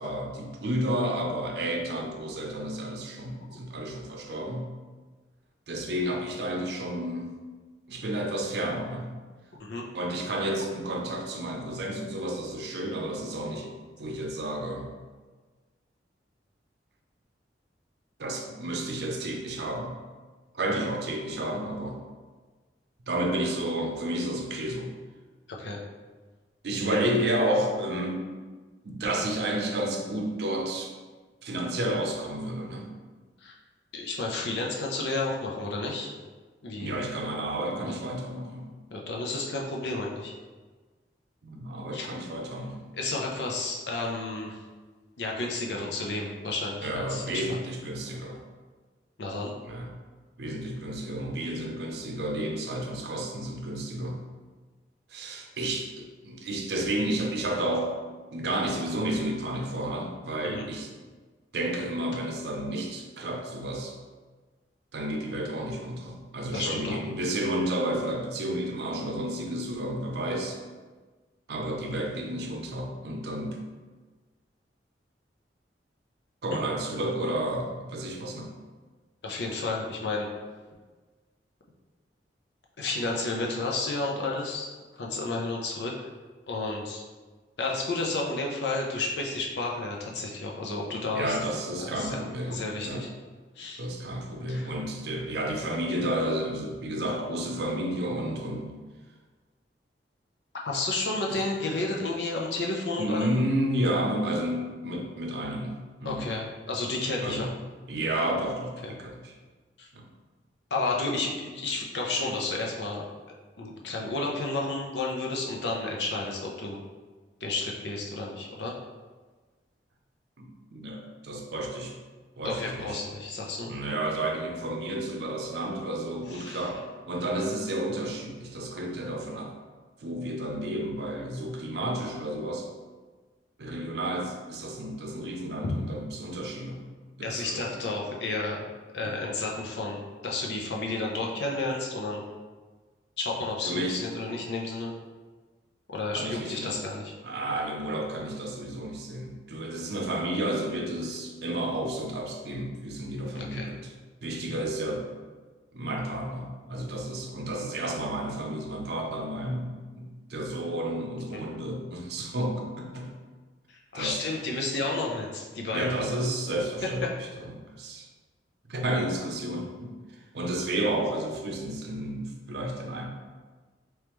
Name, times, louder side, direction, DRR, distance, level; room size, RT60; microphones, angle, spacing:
voice 1, 0.0-4.7 5.7-7.3 7.9-9.2 9.9-13.7 14.0-14.9 18.2-20.0 20.5-22.0 23.1-24.9 26.6-28.3 28.8-30.9 31.4-32.9 36.8-38.7 41.4-42.8 46.8-48.4 49.6-49.9 50.4-54.2 55.1-58.0 58.3-60.9 61.5-63.9 64.9-70.6 71.5-73.6 76.4-78.5 91.1-93.0 93.8-98.7 101.3-101.4 103.0-106.3 107.2-107.5 107.9-109.3 109.9-110.1 120.4-121.9 122.4-123.0 123.7-129.5 130.0-132.7 133.6-136.8 137.2-137.7 143.6-144.0 146.2-146.8 147.2-153.8 154.2-155.1 155.7-163.1 163.9-164.2 165.7-167.0 167.8-168.1 168.7-169.9 170.3-173.1, right 1 dB, 65° right, 2 dB, 0.5 m, -31 dB
voice 2, 25.5-25.8 33.4-33.5 33.9-36.1 36.6-36.9 37.8-38.0 38.9-40.3 41.9-42.1 42.9-44.6 45.2-47.6 48.1-48.2 49.2-49.5 60.4-60.7 66.5-67.0 76.5-76.6 79.2-80.3 82.8-85.9 86.5-87.0 87.6-91.4 91.8-93.1 93.6-93.8 94.5-94.7 100.6-103.4 106.0-107.5 108.8-108.9 109.8-109.9 110.7-113.0 113.6-116.8 117.4-118.7 122.4-123.7 126.3-126.7 135.6-135.8 137.2-138.7 138.9-142.2 143.2-144.9 145.9-147.1 153.3-153.7 161.3-161.4 163.7-165.9 166.8-167.1, left 2 dB, 75° left, -1 dB, 0.6 m, -31 dB
3.4 x 3.1 x 3.1 m, 1.3 s
head